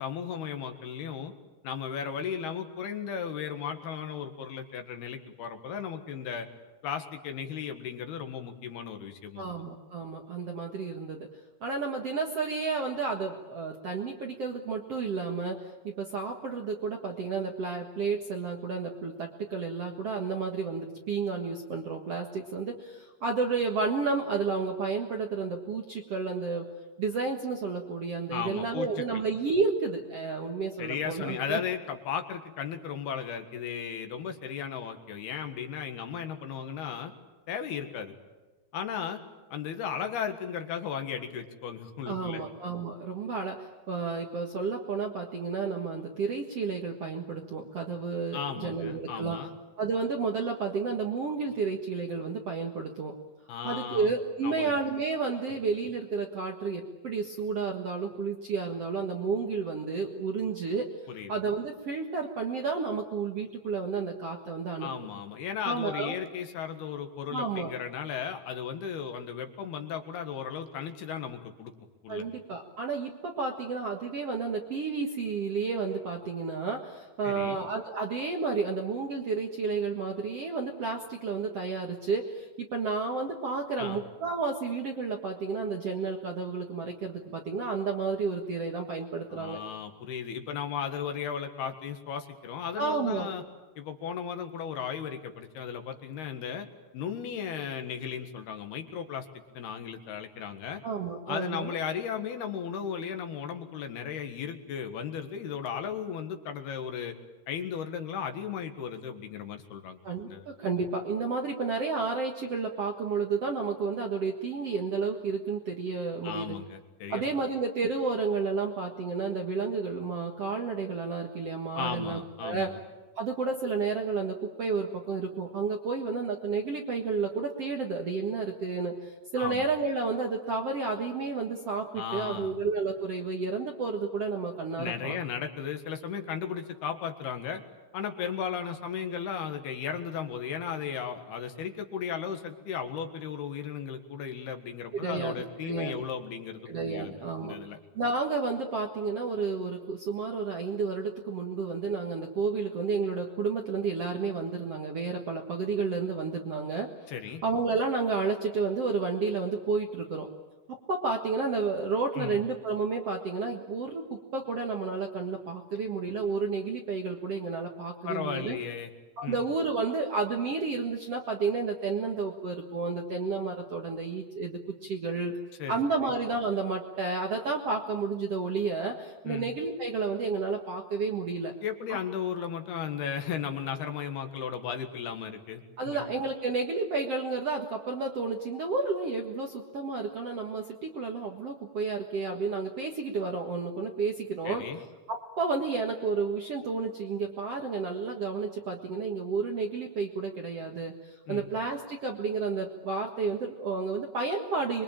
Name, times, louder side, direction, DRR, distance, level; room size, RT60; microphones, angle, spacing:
voice 1, 0.0-1.3 1.6-6.5 6.8-9.4 28.3-29.2 30.8-37.1 37.5-38.1 38.7-39.2 39.5-42.4 48.3-49.5 53.5-54.1 54.4-54.7 61.1-61.3 64.8-71.7 72.0-72.3 77.2-77.6 83.8-84.0 89.3-93.4 93.8-96.7 96.9-99.3 99.5-100.8 101.3-107.1 107.5-110.0 110.3-110.4 116.2-117.2 121.7-122.8 129.4-129.6 131.9-132.6 134.8-137.6 137.9-147.1 147.4-147.8 157.1-157.4 162.2-162.4 168.0-168.9 169.2-169.4 175.6-176.1 179.2-179.5 181.6-186.1 194.4-194.8 201.3-201.5, left 7 dB, 70° left, 6 dB, 3.5 m, -35 dB
voice 2, 9.4-11.3 11.6-26.7 27.0-31.6 42.1-49.4 49.8-53.1 53.6-60.9 61.3-64.9 65.6-66.2 67.3-67.7 72.1-89.6 92.8-93.3 100.8-101.7 110.0-116.6 117.1-122.7 123.2-135.2 144.9-145.4 145.6-146.0 146.7-147.6 147.9-156.9 157.4-160.3 160.9-164.0 164.3-168.6 169.2-175.3 175.7-181.5 185.8-194.6 195.1-204.8, right 4 dB, 55° right, 2 dB, 1.9 m, -31 dB
26.0 x 23.0 x 8.9 m, 1.2 s
omnidirectional pair, 4.9 m